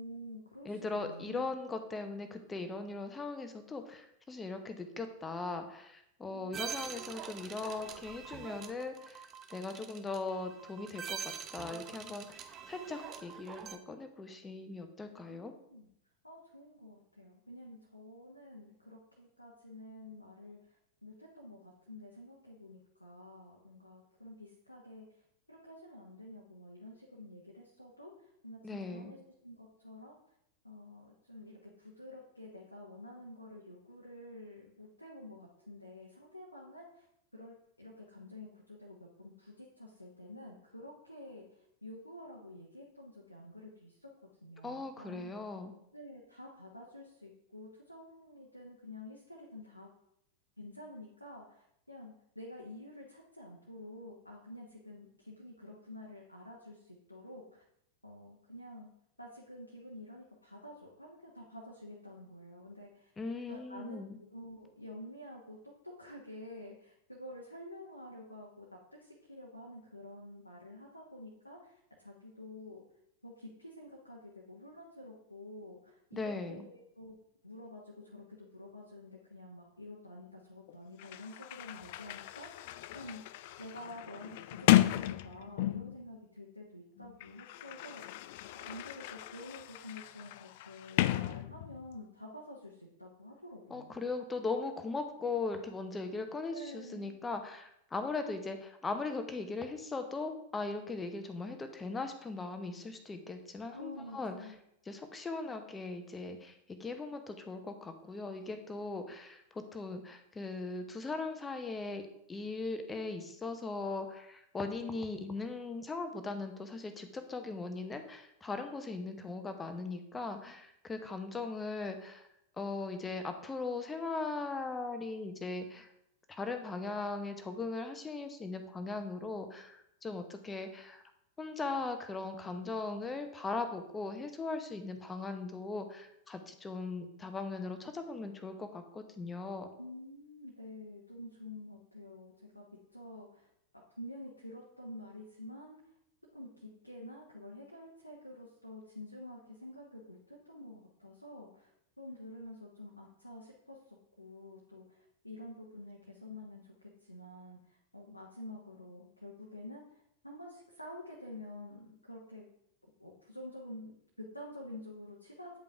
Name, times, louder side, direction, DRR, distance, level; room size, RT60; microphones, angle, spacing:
voice 1, 0.0-1.5 6.3-6.8 15.3-15.9 16.2-25.1 25.5-29.2 29.4-30.2 30.6-37.1 37.3-44.1 44.4-45.3 45.9-49.9 50.6-57.6 58.0-58.9 59.2-63.1 63.5-72.8 73.2-77.2 77.4-82.7 82.9-83.2 83.6-93.9 96.5-97.2 103.7-104.6 139.8-142.6 142.9-143.5 144.0-145.8 146.3-151.7 152.0-162.5 163.0-165.6, left 1 dB, 90° left, -2 dB, 1.0 m, -49 dB
voice 2, 0.6-15.5 28.6-29.1 44.6-45.7 63.2-64.2 76.1-76.6 93.7-104.4 104.9-112.0 112.3-122.3 122.6-125.9 126.3-131.0 131.4-139.7, left 3 dB, 15° left, 7 dB, 0.9 m, -39 dB
sound 1, 6.5-13.8, right 7 dB, 30° right, 0.7 m, -44 dB
Sliding door, 80.7-80.8 81.0-86.0 87.0-91.9, left 15 dB, 50° left, 0.3 m, -33 dB
9.1 x 5.2 x 3.5 m, 0.77 s
figure-of-eight pair, 90°, 0 cm